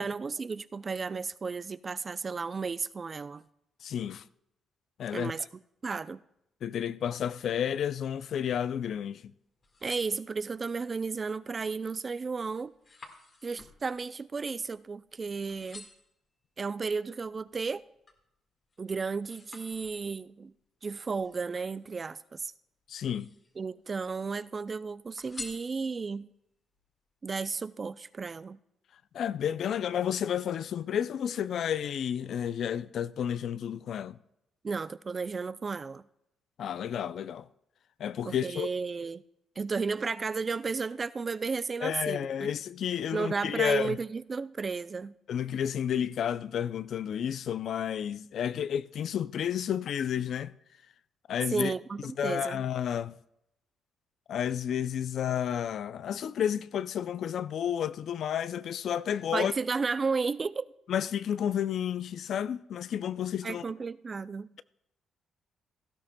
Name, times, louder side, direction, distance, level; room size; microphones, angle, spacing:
voice 1, 0.0-3.5 5.1-5.4 5.8-6.2 9.8-12.7 13.4-15.8 16.6-17.8 18.8-20.5 20.8-22.5 23.6-26.3 27.2-28.6 34.6-36.0 38.2-39.2 39.6-42.5 43.1-45.1 51.5-52.6 59.3-60.7 63.4-64.5, right 4 dB, 35° right, 0.3 m, -33 dB
voice 2, 3.8-4.2 5.0-5.3 6.6-9.3 22.9-23.3 29.1-34.2 36.6-37.5 38.0-38.7 41.8-44.0 45.3-50.5 51.3-51.7 52.2-53.2 54.3-59.5 60.9-63.6, left 9 dB, 65° left, 0.4 m, -31 dB
pulling out a sword or knife and putting it back, 9.5-10.8 11.3-11.7 12.1-15.2 15.5-16.2 16.8-18.3 18.7-20.3 21.2-22.3 22.8-23.6 24.0-24.7 25.2-26.2 26.7-26.8, left 3 dB, 45° left, 1.6 m, -50 dB
17.0 x 13.0 x 2.2 m
cardioid pair, 90°, 0 cm